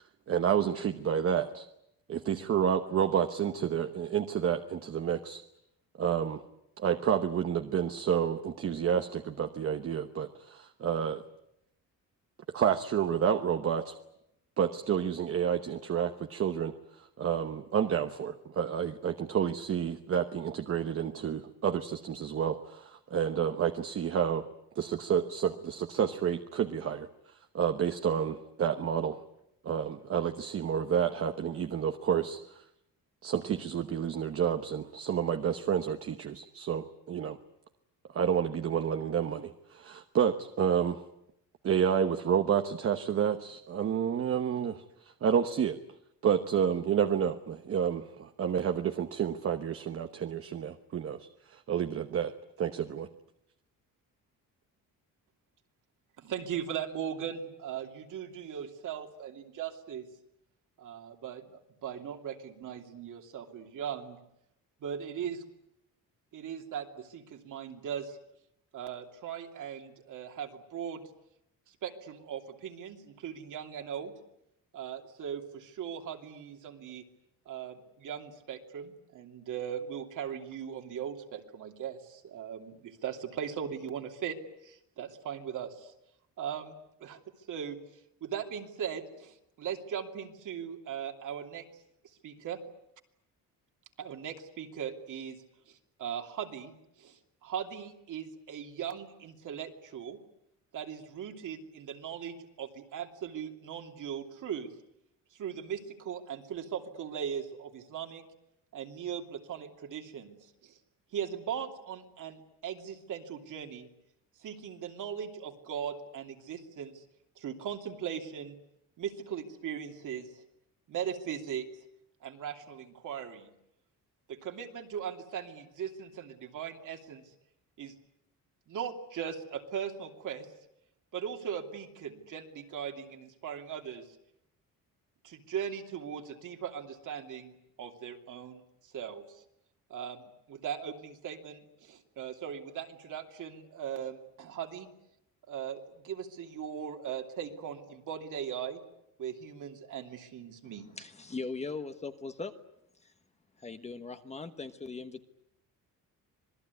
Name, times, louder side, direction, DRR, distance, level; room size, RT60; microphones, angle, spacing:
voice 1, 0.3-1.7 2.1-5.4 6.0-6.4 6.8-11.2 12.5-13.9 14.6-24.4 24.8-27.1 27.5-29.2 29.6-32.6 33.2-37.4 38.1-41.0 41.6-45.8 46.2-53.1, right 8 dB, 40° right, 7 dB, 1.1 m, -30 dB
voice 2, 56.2-60.1 60.8-64.2 64.8-65.4 66.3-68.2 68.7-71.0 71.8-74.1 74.7-77.0 77.5-84.4 84.6-85.9 86.4-86.8 87.0-87.2 87.5-87.8 88.2-91.6 92.2-92.6 94.0-95.4 95.7-96.7 97.0-100.2 100.7-104.7 105.4-108.2 108.7-110.7 111.1-112.4 112.6-113.9 114.4-117.0 117.4-118.5 119.0-120.4 120.9-121.7 122.2-123.5 124.3-127.2 127.8-127.9 128.7-130.5 131.1-134.1 135.2-138.6 138.9-139.4 139.9-144.9 145.5-148.8 149.2-150.9, right 8 dB, 60° right, 4 dB, 2.9 m, -39 dB
voice 3, 150.6-152.5 153.0-153.1 153.6-155.2, left 4 dB, 20° left, 8 dB, 1.2 m, -40 dB
26.5 x 20.0 x 9.7 m, 0.82 s
cardioid pair, 175°, 34 cm